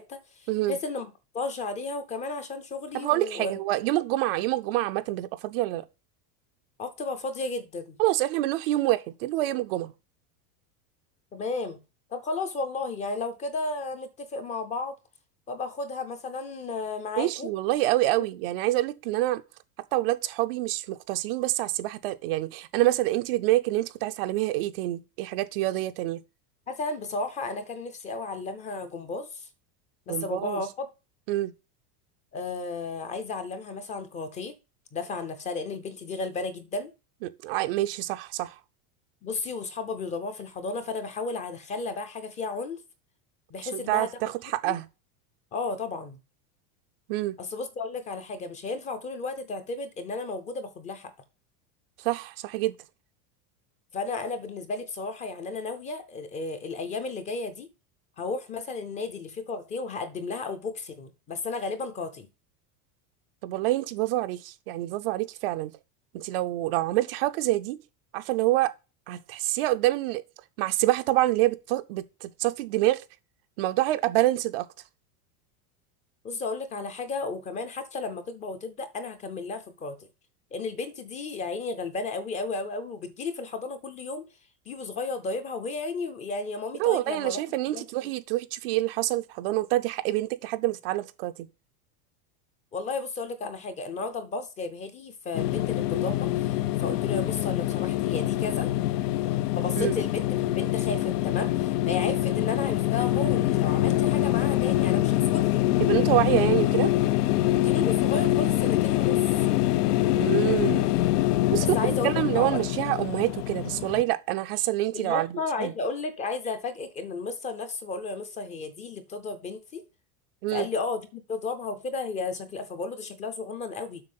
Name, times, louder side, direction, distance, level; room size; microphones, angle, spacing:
voice 1, 0.0-3.5 6.8-8.0 11.3-11.8 12.1-14.9 15.5-17.5 26.7-29.5 30.1-30.9 32.3-34.5 34.9-36.9 39.2-42.8 43.5-44.1 44.6-44.7 45.5-46.2 47.4-51.1 53.9-57.7 58.2-62.3 76.2-80.1 80.5-84.3 84.7-87.4 87.7-88.1 92.7-98.7 99.6-105.6 107.6-109.5 111.6-112.8 114.9-119.8 120.5-124.0, left 3 dB, 15° left, 0.5 m, -33 dB
voice 2, 2.9-5.8 8.0-9.9 17.2-19.4 19.9-26.2 30.1-30.6 31.3-31.5 37.2-38.6 43.7-44.9 47.1-47.4 52.0-52.7 63.4-65.7 66.1-67.8 68.1-68.7 69.1-70.2 70.6-73.0 73.6-74.7 86.8-91.5 99.8-99.9 105.8-106.9 110.2-110.9 111.5-115.7 120.4-120.7, right 16 dB, 40° right, 0.4 m, -26 dB
sound 1, 95.3-114.0, left 15 dB, 85° left, 0.8 m, -25 dB
7.7 x 5.9 x 5.3 m
supercardioid pair, 175°, 45 cm